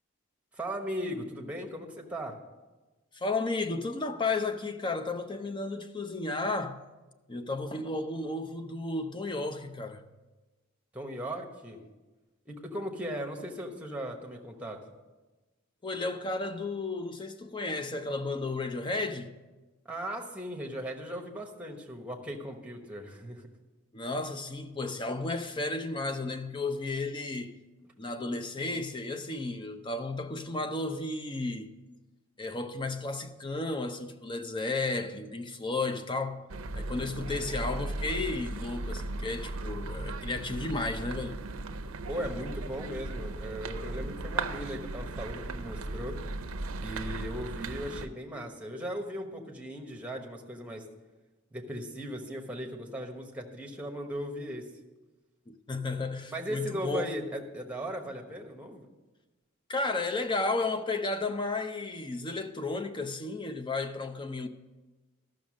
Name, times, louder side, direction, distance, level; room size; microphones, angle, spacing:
voice 1, 0.5-2.4 10.9-11.8 12.5-14.8 19.8-23.4 42.1-46.2 46.8-50.9 51.5-54.7 56.3-58.8, equal, 5° right, 1.1 m, -38 dB
voice 2, 3.1-6.8 7.3-10.1 15.8-19.4 23.9-27.6 28.0-31.7 32.4-36.5 36.7-41.4 55.5-57.1 59.7-64.5, left 3 dB, 25° left, 0.6 m, -33 dB
sound 1, 36.5-48.1, right 2 dB, 90° right, 0.6 m, -37 dB
13.0 x 6.5 x 6.3 m
head